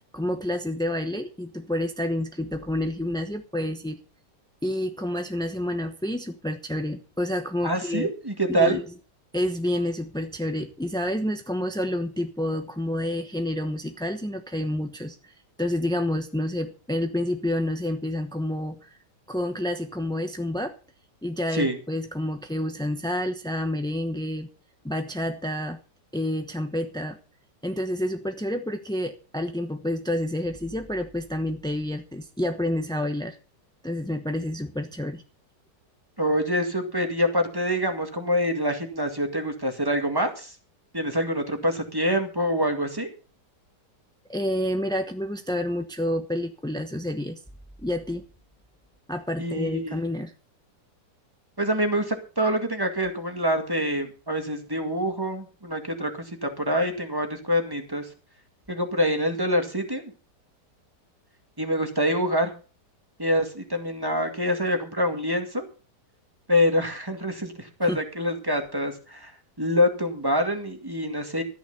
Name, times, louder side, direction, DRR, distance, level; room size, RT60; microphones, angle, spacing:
voice 1, 0.1-4.0 4.6-8.1 8.5-8.8 9.3-19.0 19.3-20.7 21.2-24.5 24.8-25.8 26.1-27.2 27.6-33.4 33.8-35.2 44.3-47.4 47.8-48.2 49.1-50.3 67.8-68.0, left 1 dB, 5° left, 7 dB, 0.6 m, -29 dB
voice 2, 7.6-8.8 21.5-21.8 36.2-40.6 40.9-43.1 49.4-50.0 51.6-58.1 58.7-60.1 61.6-62.5 63.2-65.7 66.5-69.3 69.6-71.4, equal, 15° right, 5 dB, 1.9 m, -25 dB
14.0 x 9.4 x 5.4 m, 0.35 s
omnidirectional pair, 1.8 m